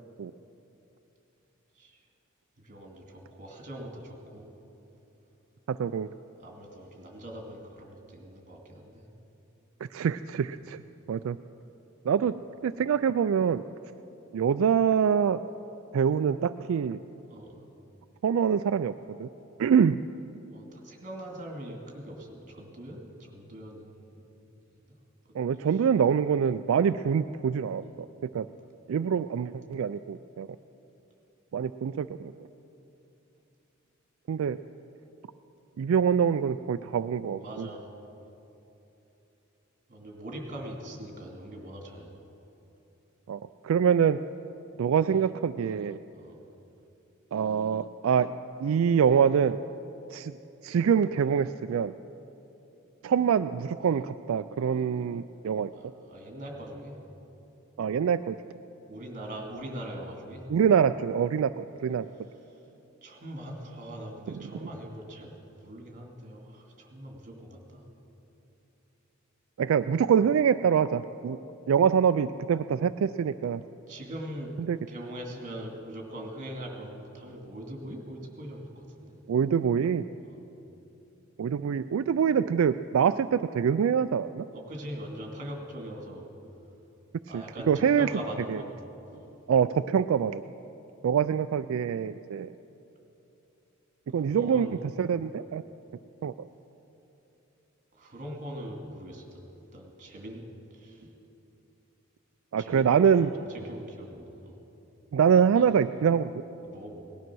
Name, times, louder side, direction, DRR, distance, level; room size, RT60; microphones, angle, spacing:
voice 1, 2.6-4.5 6.4-9.0 17.3-17.6 20.5-24.1 27.8-27.9 37.4-37.8 39.9-42.2 46.1-46.4 55.8-56.9 58.9-60.4 63.0-65.3 65.6-67.8 73.9-74.6 74.9-79.1 80.2-80.4 84.5-86.3 87.3-88.7 89.1-89.3 94.3-94.8 97.9-99.4 99.7-100.4 100.7-101.1 102.6-102.8 103.1-104.6 105.5-105.7 106.7-107.0, right 1 dB, 40° right, 1 dB, 2.5 m, -41 dB
voice 2, 5.7-6.1 9.9-10.8 11.1-11.4 12.0-12.3 12.6-13.6 14.3-15.4 15.9-17.0 18.2-18.9 19.2-19.3 19.6-20.0 25.3-28.1 28.3-28.5 28.9-30.5 31.5-32.3 34.3-34.6 35.8-37.7 43.3-44.2 44.8-46.0 47.3-48.3 48.6-49.6 50.1-50.3 50.6-51.9 53.0-55.7 57.8-58.4 60.5-62.1 64.3-64.7 69.6-71.4 71.7-73.6 74.6-74.8 79.3-80.0 81.4-84.4 87.3-88.1 88.5-88.6 89.5-90.4 91.0-92.5 94.1-95.6 96.2-96.5 102.5-103.3 105.1-106.4, right 7 dB, 75° right, 11 dB, 0.3 m, -25 dB
18.0 x 12.0 x 6.2 m, 3.0 s
head